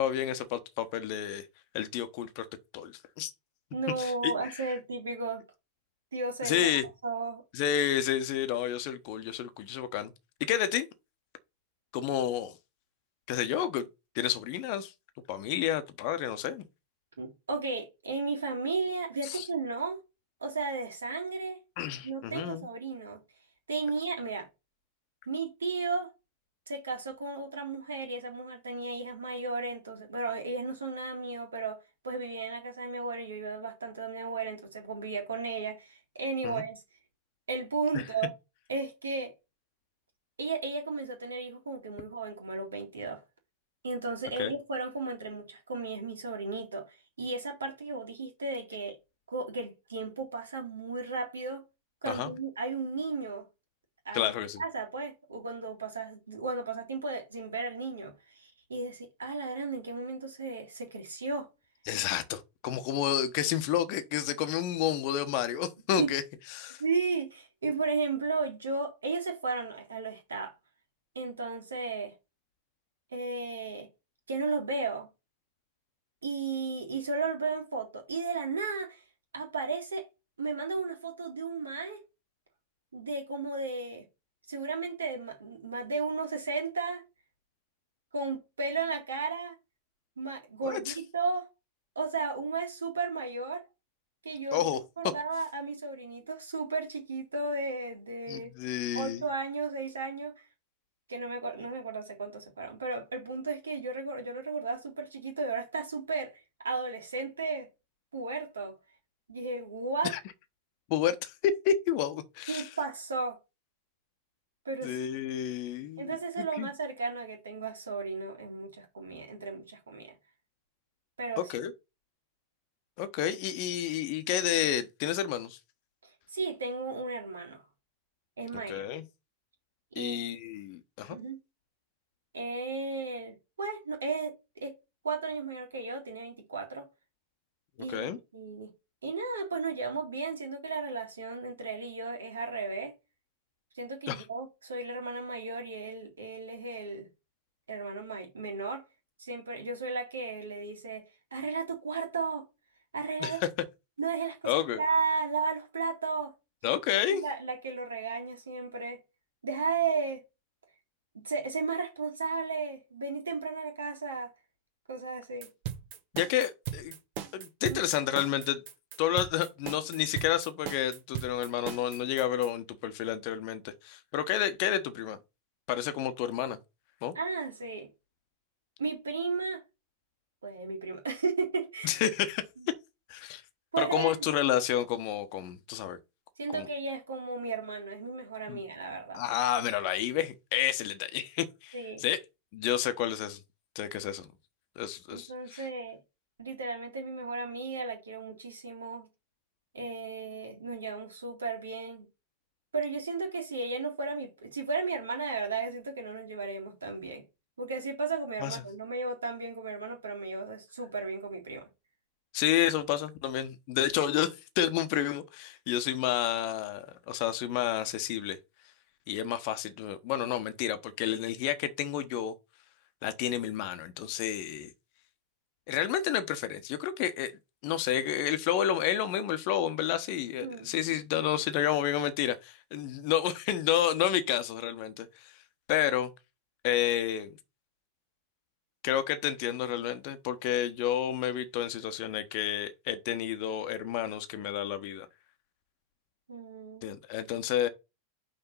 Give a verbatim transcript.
bien ese pa- papel de el tío cool protector. No, Y- ese típico tío sí, celoso. sí, sí, sí, no, yo soy el cool, yo soy el cool, yo soy bacán. ¿Y qué de ti? ¿Cómo, qué sé yo, que tienes sobrinas, tu familia, tu padre, no sé? Ok, en mi familia, fíjate que no, o sea, de sangre, no tengo Ujú. sobrinos. Tenía, mira, mi tío se casó con otra mujer y esa mujer tenía hijas mayores, entonces, pero ellas no son nada mío, pero pues vivía en la casa de mi abuela y yo iba bastante donde mi abuela, entonces convivía con ella. Ujú. Anyways, el punto es que ella, ella comenzó a tener hijos como que muy joven, como a los veintidós. Y entonces Ok. ellos fueron como entre muchas comillas mi sobrinito. Y esa parte que vos dijiste de que, co- que el tiempo pasa muy rápido cuando Ajá. hay un niño. A mí Claro que me sí. pasa, pues, o cuando pasas, cuando pasas tiempo de- sin ver al niño. Y decir, ah, la grande, ¿en qué momento se, se creció? Exacto. Como, como que se infló, que, que se comió un hongo de Mario. Ok. Sí, y por ejemplo, yo, ellos se fueron a a los estados. Entonces, eh, ya no los veo. y, y solo lo veo en foto. Y de la nada aparece, me mandan una foto de un mae de como de, seguramente de ma- más de uno sesenta, con pelo en la cara, ma- What? gordito, o sea, un mae súper mayor, que yo Ojo. recordaba a mi sobrinito súper chiquito de, de ocho Sí. años, seis años, que no me, acuer- no me acuerdo hace cuánto se fueron, pero el punto es que yo, recor- yo lo recordaba súper chiquito y ahora está súper adolescente, puberto. Y dije, ¿what? Puberto. Wow. ¿Qué pasó? Pero sí. Sí. Entonces eso es lo más cercano que tengo a sobrino en muchas comidas, entre muchas comidas. Pero Ok, sí. ok. ¿Y, y, y qué hay de... ¿Tienes hermanos? Sí, tengo un hermano, es Ok. mayor. Y Y... Ajá. ujú, él, pues, no, es, es cuatro años mayor que yo, tiene veinticuatro. Ok. Y, y, y nada, pues nos llevamos bien. Siento que la relación entre él y yo es al revés. Siento que yo soy la hermana mayor y él, él es el hermano may- menor. Siempre, yo soy la que le dice, arregla tu cuarto, arregla, no dejes las cosas Ok. tiradas, lava los platos. Ok. La, la que lo regaña siempre. Deja de ser, ser más responsable, vení temprano a la casa, cosas así. Ya que... eh, está interesante realmente. Todo lo- no sé, ni siquiera supe que tú tienes un hermano. No, no llegué a verlo en tu perfil anteriormente. Pero ¿qué hay de, qué hay de tu prima? Parece como tu hermana, ¿no? Ah, sí. Mi prima, pues mi prima. Pues Pero ¿cómo es tu eh, relación como con, tú sabes, siento que con... ella es como mi hermano, es mi mejor amiga, la verdad. Ah, míralo ahí, ve. Ese es el detalle. Sí. Sí, yo sé cuál es eso. Sé qué es eso. Es, es... Entonces, literalmente es mi mejor amiga, la quiero muchísimo, eh, nos llevamos súper bien. Pero yo siento que si ella no fuera mi, si fuera mi hermana de verdad, yo siento que no nos llevaríamos tan bien. Porque así pasa con mi hermano, Pasa. no me llevo tan bien con mi hermano, pero me llevo súper bien con mi prima. Sí, eso pasa también. De hecho, yo tengo un primo y yo soy más, o sea, soy más accesible y es más fácil. Bueno, no, mentira, porque la energía que tengo yo la tiene mi hermano. Entonces, realmente no hay preferencia. Yo creo que, eh, no sé, el flow es lo, es lo mismo, el flow, en verdad, sí. eh, Mm. Sí, sí, no, no, si nos llevamos bien, es mentira. No, no, no es mi caso, realmente. Pero, eh, creo que te entiendo realmente, porque yo me he visto en situaciones que he tenido hermanos que me dan la vida. Mm. ¿Entiendes? Entonces,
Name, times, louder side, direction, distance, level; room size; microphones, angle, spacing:
voice 1, 0.0-1.4 1.7-2.5 2.7-3.3 4.0-4.3 6.4-6.8 7.5-10.1 10.4-10.9 11.9-12.5 13.3-13.9 14.1-14.9 15.3-16.6 19.2-19.5 21.8-22.7 36.4-36.6 37.9-38.0 44.4-44.5 52.1-52.3 54.1-54.6 61.9-66.2 66.5-66.8 90.6-90.9 94.5-94.8 98.3-99.2 110.0-110.2 110.9-112.7 114.8-116.7 121.4-121.7 123.0-125.6 128.7-129.0 129.9-131.2 137.9-138.2 144.1-144.2 153.2-153.5 154.4-154.8 156.6-157.2 166.1-167.0 167.3-168.6 169.0-175.2 175.7-176.6 177.0-177.1 181.8-182.4 183.1-183.4 183.8-186.0 186.5-186.7 188.5-188.6 189.1-192.2 192.5-193.4 193.7-194.3 194.8-195.6 208.4-208.6 212.3-218.4 219.1-222.3 223.0-224.7 225.7-227.3 227.6-235.3 235.7-236.1 236.6-237.3 238.8-245.1 246.8-247.7, left 11 dB, 45° left, 1.0 m, -30 dB
voice 2, 3.7-5.4 6.1-6.7 7.0-7.4 17.2-20.0 20.4-21.6 22.0-23.2 23.7-24.5 25.3-26.1 26.7-36.8 37.5-38.3 38.7-39.3 40.4-43.2 43.8-46.9 47.2-49.0 49.3-51.6 52.0-53.4 54.1-61.5 66.0-66.1 66.8-70.5 71.2-72.1 73.1-73.9 74.3-75.1 76.2-79.0 79.3-80.1 80.4-82.0 82.9-84.0 84.5-87.1 88.1-89.5 90.2-91.5 92.0-93.6 94.2-94.6 95.0-98.5 98.9-100.3 101.1-106.3 106.6-107.7 108.1-108.7 109.3-110.1 112.5-113.4 114.7-115.0 116.0-120.1 121.2-121.5 126.3-127.6 128.4-128.9 130.0-130.3 131.1-131.4 132.3-134.3 134.6-134.7 135.0-136.9 137.8-138.7 139.0-142.9 143.8-147.1 147.7-148.8 149.2-151.0 151.3-152.4 152.9-153.4 154.0-156.3 157.1-159.0 159.4-160.2 161.1-164.3 164.9-165.5 167.6-167.8 177.1-177.9 178.8-179.6 180.4-182.0 183.7-184.3 186.4-189.2 191.7-192.0 195.1-196.0 196.4-199.1 199.7-202.1 202.7-207.2 207.6-211.7 230.4-230.7 246.3-246.9, right 4 dB, 70° right, 2.1 m, -34 dB
sound 1, 165.4-172.5, right 10 dB, 45° right, 1.2 m, -38 dB
5.8 x 3.5 x 5.6 m
figure-of-eight pair, 90°, 0 cm